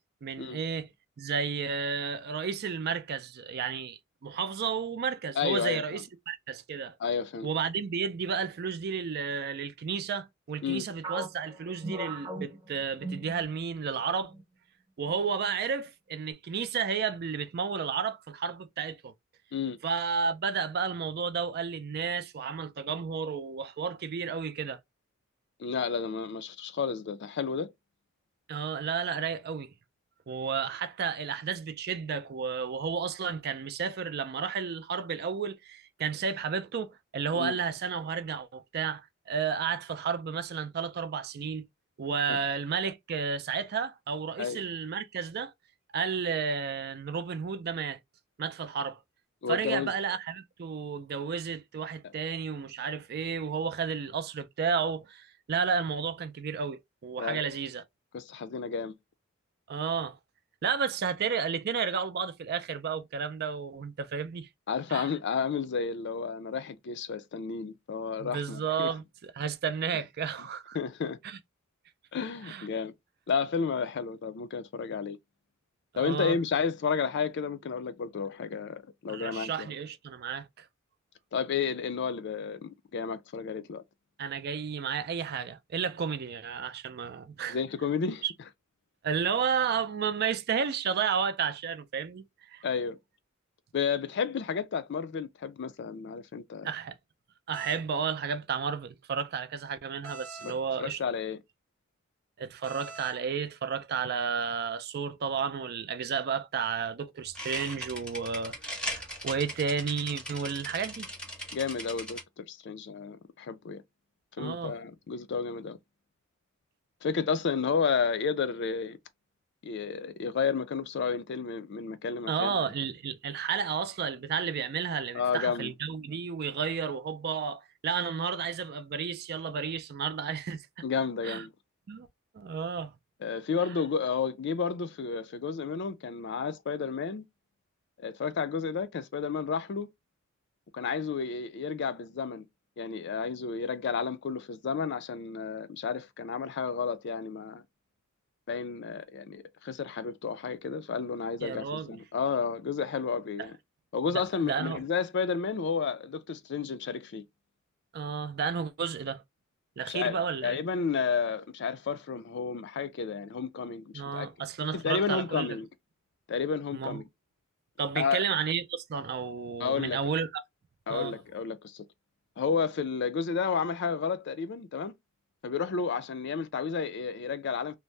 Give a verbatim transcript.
من امم. ايه؟ زي آه، رئيس المركز، يعني محافظة ومركز، هو ايوه زي ايوه رئيس فاهم. المركز كده. ايوه فهمت. وبعدين بيدي بقى الفلوس دي لل... للكنيسة، امم. والكنيسة بتوزع الفلوس دي لل... بت... بتديها لمين؟ للعرب. وهو بقى عرف ان الكنيسة هي اللي بتمول العرب في الحرب بتاعتهم. امم. فبدأ بقى الموضوع ده وقال للناس وعمل تجمهر وحوار كبير قوي كده. لا لا، ده ما ما شفتوش خالص، ده ده حلو ده. اه لا لا، رايق قوي. وحتى الاحداث بتشدك، و- وهو اصلا كان مسافر لما راح الحرب الاول. كان سايب حبيبته اللي هو قال امم. لها سنة وهرجع وبتاع. آه، قعد في الحرب مثلا ثلاث اربع سنين. والملك آه، ساعتها او رئيس ايوه. المركز ده قال آه، ان روبن هود ده مات مات في الحرب. فرجع واتجوز. بقى لقى حبيبته اتجوزت واحد تاني ومش عارف ايه، وهو خد القصر بتاعه. لا لا، الموضوع كان كبير قوي وحاجة ده لذيذة. قصة حزينة جامد. اه لا، بس هترجع الاتنين هيرجعوا لبعض في الاخر بقى والكلام ده، وانت فاهمني. عارف، عامل عامل زي اللي هو انا رايح الجيش ويستنيني فهو راح م- بالظبط، هستناك. جامد. لا فيلم حلو، طب ممكن اتفرج عليه. طب انت ايه، اه مش عايز تتفرج على حاجة كده؟ ممكن اقول لك برضو لو حاجة لو جاية معاك رشح يعني. لي قشطه، انا معاك. طيب ايه ايه النوع اللي ب- جاي معاك تتفرج عليه دلوقتي؟ انا جاي معايا اي حاجه الا الكوميدي عشان ما زي انت كوميدي؟ اللي هو ما, ما يستاهلش اضيع وقت عشانه، فاهمني. ايوه. ب- بتحب الحاجات بتاعت مارفل؟ بتحب مثلا، عارف انت؟ أح... احب اه الحاجات بتاع مارفل، اتفرجت على كذا حاجه منها، بس اللي هو اتفرجت على قشطه. ايه؟ اتفرجت على ايه؟ اتفرجت على ثور طبعا، والاجزاء بقى بتاع دكتور سترينج و... وايه تاني والحاجات دي. جامد اوي دكتور سترينج، أنا بحبه يعني. الفيلم اه بتاع الجزء بتاعه جامد اوي. فكرة اصلا ان هو يقدر ي- ي- يغير مكانه بسرعة وينتقل من من مكان لمكان. اه ال- ال- الحلقه اصلا البتاع اللي بيعملها اللي اه بيفتحها في جامد. الجو دي ويغير وهوبا. لا انا النهارده عايز ابقى في باريس، يلا باريس النهارده عايز. جامدة جامدة. اه آه، في برضه جو... هو جه برضه في في جزء منهم كان معاه سبايدر مان. آه، اتفرجت على الجزء ده، كان سبايدر مان راح له وكان عايزه ي- يرجع بالزمن. يعني عايزه يرجع العالم كله في الزمن عشان آه، مش عارف، كان عمل حاجة غلط يعني، ما باين آه، يعني خسر حبيبته أو حاجة كده، فقال له أنا عايز يا أرجع في راجل، الزمن. اه جزء حلو أوي يعني. هو جزء ده أصلا ده من من انا أجزاء سبايدر مان، وهو دكتور سترينج مشارك فيه. اه ده انه جزء ده مش الاخير بقى عارف ولا ايه؟ تقريبا، آه، مش عارف فار فروم هوم حاجة كده يعني، هوم كامينج مش اه متأكد، اصلا انا ممكن اتفرجت تقريبا على هوم كل. كامينج. تقريبا هوم كامينج. ما طب بيتكلم عن ايه اصلا، او اقول من لك اوله لاخره؟ اقول اه لك اقول لك قصته. هو في الجزء ده هو عمل حاجه غلط تقريبا، تمام. فبيروح له عشان يعمل تعويذه ي- يرجع العالم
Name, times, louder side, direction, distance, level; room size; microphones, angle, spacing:
voice 1, 0.2-0.9 1.2-7.0 7.4-14.3 15.0-19.1 19.8-24.8 28.5-29.7 30.3-41.7 42.0-45.5 45.9-48.0 48.4-49.0 49.5-57.8 59.7-60.2 60.6-64.5 64.9-65.1 68.2-70.8 71.2-71.4 72.4-72.7 75.9-76.4 79.1-80.7 84.2-87.6 88.2-88.3 89.0-92.2 92.5-92.6 96.6-97.0 97.5-101.0 102.4-111.1 114.4-114.7 122.3-130.7 131.2-131.4 131.9-132.1 132.3-132.9 151.4-152.0 153.4-153.5 154.1-154.8 157.9-159.2 159.8-160.6 163.9-165.5 166.7-167.0 167.8-170.4 170.9-171.1, right 6 dB, 50° right, 0.4 m, -32 dB
voice 2, 5.4-6.0 7.0-7.5 10.6-10.9 19.5-19.8 25.6-27.7 37.3-37.6 42.3-42.4 44.4-44.6 49.4-49.9 57.2-57.4 58.1-59.0 64.7-68.9 70.7-71.2 72.1-72.9 73.3-75.2 76.0-79.7 81.3-83.8 87.5-88.2 92.6-93.0 93.7-96.7 100.4-101.4 111.5-113.8 114.4-115.8 117.0-119.0 119.6-122.6 125.1-125.7 130.8-131.5 133.2-137.2 138.0-139.9 140.7-142.5 142.8-147.6 148.5-153.6 153.9-157.2 159.9-164.3 164.7-165.7 166.3-167.1 168.0-168.2 169.6-170.0 170.9-171.8 172.4-174.9 175.4-177.8, left 6 dB, 55° left, 0.4 m, -31 dB
sound 1, 11.0-13.9 14.2-14.4 15.1-15.5, right 2 dB, 25° right, 0.9 m, -39 dB
sound 2, 97.5-97.8 100.0-100.6 102.6-103.2, right 3 dB, 80° right, 0.7 m, -44 dB
sound 3, 107.2-112.2, equal, 5° left, 0.7 m, -39 dB
2.7 x 2.0 x 3.1 m
head